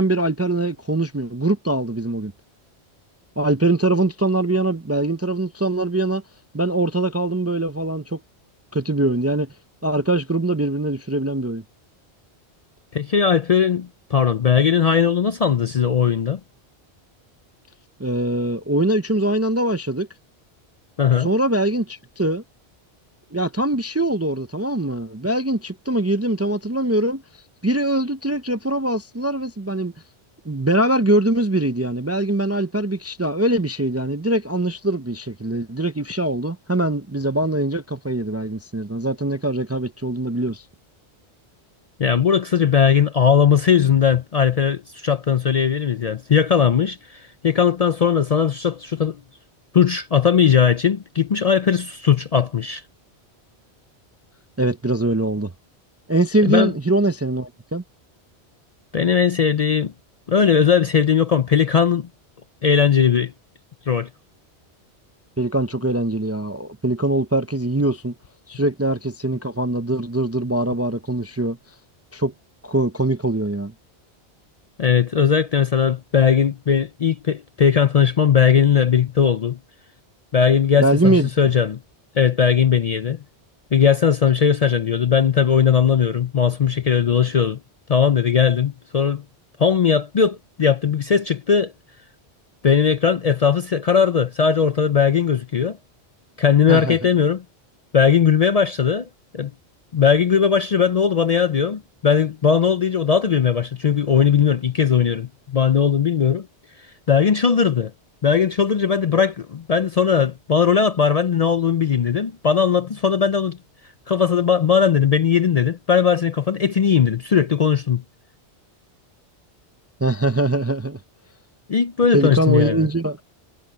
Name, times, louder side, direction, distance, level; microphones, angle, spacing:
voice 1, 0.0-2.3 3.4-6.2 6.5-8.2 8.7-9.5 9.8-11.6 18.0-20.1 21.2-22.4 23.3-27.2 27.6-29.9 30.4-40.6 54.6-55.5 56.1-57.8 65.4-68.1 68.5-71.6 72.1-72.3 72.6-73.7 80.8-81.3 96.7-97.0 120.0-121.0 122.1-123.2, right 1 dB, 20° right, 0.4 m, -22 dB
voice 2, 12.9-16.4 21.0-21.3 42.0-49.2 49.7-52.8 56.4-56.7 58.9-59.9 60.3-62.1 62.6-63.3 63.9-64.1 74.8-79.6 80.3-81.8 82.2-83.2 83.7-87.6 87.9-89.2 89.6-91.7 92.6-95.8 96.4-97.4 97.9-99.1 99.3-99.5 99.9-106.5 107.1-107.9 108.2-113.6 114.1-118.0 121.7-122.9, left 7 dB, 45° left, 0.5 m, -18 dB
omnidirectional pair, 1.1 m